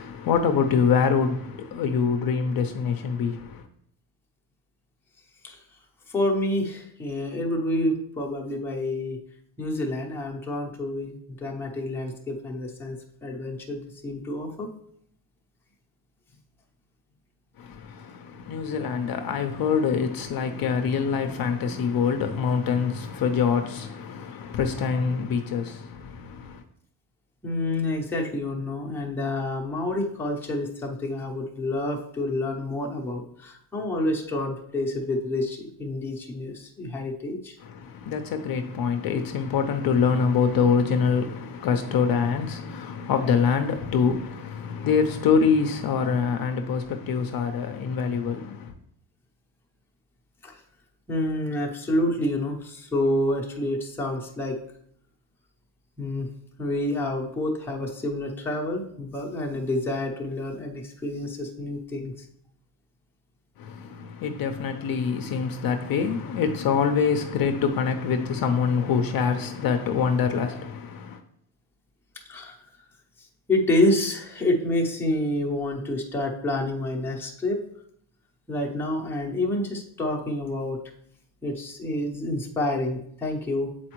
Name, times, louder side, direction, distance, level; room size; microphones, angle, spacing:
voice 1, 0.0-3.7 17.6-26.6 37.6-48.7 63.6-71.2, left 6 dB, 50° left, 0.5 m, -25 dB
voice 2, 6.1-9.2 9.6-14.7 27.4-37.6 50.4-50.6 51.1-54.6 56.0-56.3 56.6-62.1 72.3-72.6 73.2-77.6 78.5-80.8 81.4-83.7, left 1 dB, 5° left, 0.6 m, -28 dB
7.5 x 4.3 x 3.0 m
cardioid pair, 165°, 46 cm